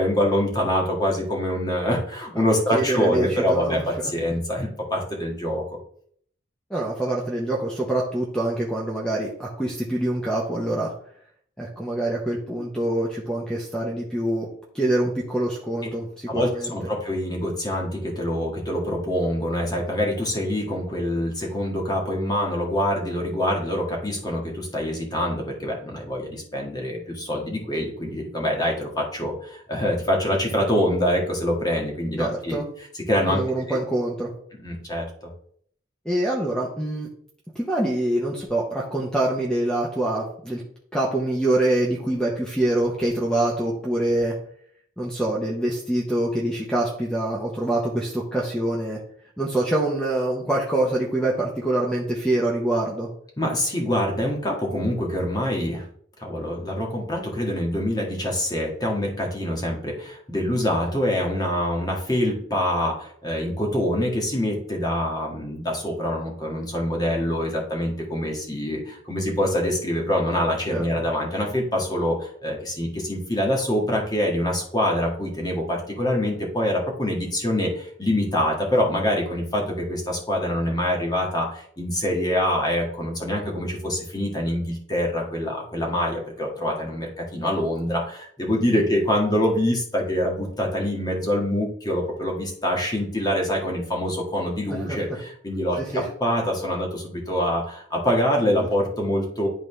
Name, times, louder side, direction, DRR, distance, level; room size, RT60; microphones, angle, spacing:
voice 1, 0.0-5.8 16.3-32.6 33.1-33.4 33.7-33.8 34.6-35.1 53.4-55.9 56.2-99.5, left 1 dB, 20° left, -1 dB, 1.6 m, -25 dB
voice 2, 2.7-4.1 6.7-10.9 11.6-14.5 14.7-16.8 32.2-32.6 33.3-34.3 36.0-37.1 37.5-40.6 40.9-44.3 45.0-49.0 49.4-53.1 70.7-70.8 88.7-88.8 94.7-95.0 95.8-96.1 98.5-98.7, right 1 dB, 5° left, -2 dB, 0.9 m, -25 dB
11.0 x 4.0 x 3.3 m, 0.62 s
head